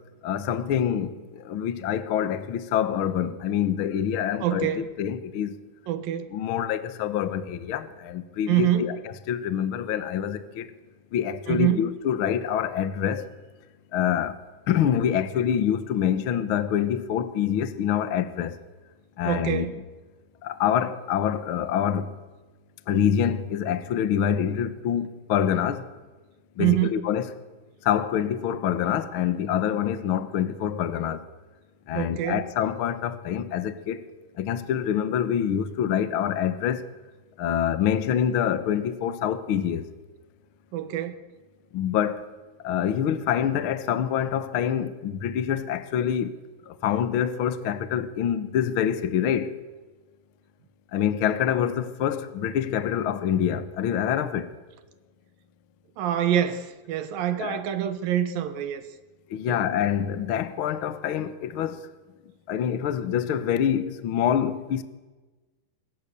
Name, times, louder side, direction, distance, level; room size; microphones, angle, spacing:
voice 1, 0.2-5.5 6.3-8.9 9.3-10.7 11.1-13.3 13.9-14.4 14.7-18.6 19.2-19.7 20.4-22.1 22.9-25.8 26.6-27.2 27.8-31.2 31.9-34.0 34.4-36.9 37.4-39.8 41.7-42.3 42.6-46.3 46.7-49.6 50.9-54.5 57.4-57.6 59.3-61.8 62.5-64.8, left 9 dB, 70° left, 1.2 m, -26 dB
voice 2, 4.4-4.9 5.9-6.3 8.5-9.0 11.5-11.9 19.2-19.8 26.6-27.0 31.9-32.5 40.7-41.3 56.0-58.8 59.5-59.6, right 11 dB, 75° right, 2.9 m, -26 dB
25.5 x 22.0 x 6.9 m
omnidirectional pair, 4.1 m